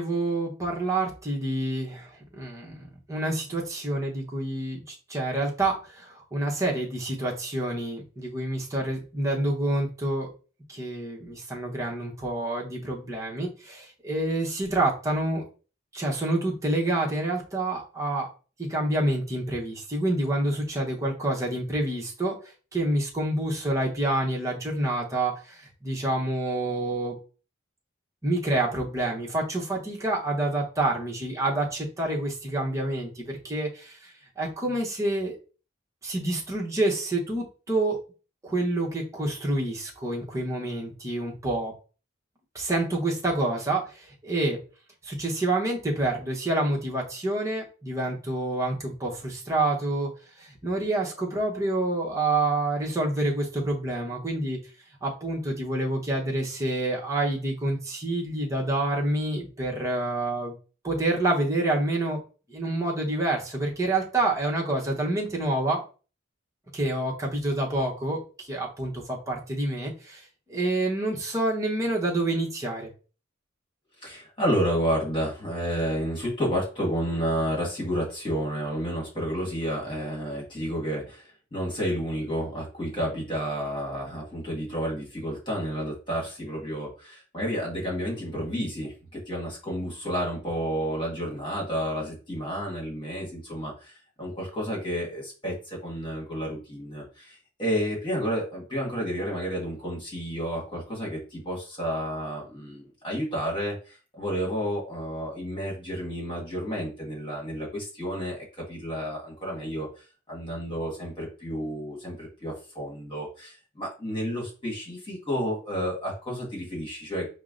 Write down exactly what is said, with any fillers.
Volevo parlarti di, mhmm, una situazione di cui c cioè in realtà una serie di situazioni di cui mi sto rendendo conto che mi stanno creando un po' di problemi, e si trattano cioè sono tutte legate in realtà ai cambiamenti imprevisti. Quindi quando succede qualcosa di imprevisto che mi scombussola i piani e la giornata, diciamo mi crea problemi. Faccio fatica ad adattarmici, ad accettare questi cambiamenti, perché è come se si distruggesse tutto quello che costruisco in quei momenti un po'. Sento questa cosa e successivamente perdo sia la motivazione, divento anche un po' frustrato, non riesco proprio a risolvere questo problema. Quindi appunto ti volevo chiedere se hai dei consigli da darmi per eh, poterla vedere almeno in un modo diverso, perché in realtà è una cosa talmente nuova che ho capito da poco, che appunto fa parte di me, e non so nemmeno da dove iniziare. Allora guarda, ehm, innanzitutto parto con una rassicurazione, o almeno spero che lo sia, ehm, e ti dico che non sei l'unico a cui capita appunto di trovare difficoltà nell'adattarsi proprio magari a dei cambiamenti improvvisi, che ti vanno a scombussolare un po' la giornata, la settimana, il mese, insomma è un qualcosa che spezia con con la routine. E prima ancora prima ancora di arrivare magari ad un consiglio, a qualcosa che ti possa, mhmm, aiutare, volevo, uhm, immergermi maggiormente nella nella questione e capirla ancora meglio andando sempre più sempre più a fondo. Ma nello specifico, uhm, a cosa ti riferisci? Cioè,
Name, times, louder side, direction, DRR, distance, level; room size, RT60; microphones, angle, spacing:
voice 1, 0.0-10.3 10.7-15.4 15.9-18.3 18.6-22.3 22.7-27.2 28.2-35.4 36.0-38.0 38.4-41.7 42.5-44.6 45.0-50.1 50.4-54.6 55.0-60.5 60.8-62.2 62.5-65.8 66.7-70.2 70.5-72.9, right 2 dB, 15° right, -2 dB, 1.0 m, -28 dB
voice 2, 74.0-109.9 110.3-117.3, equal, 25° left, -3 dB, 1.7 m, -31 dB
4.6 x 2.1 x 3.7 m, 0.35 s
head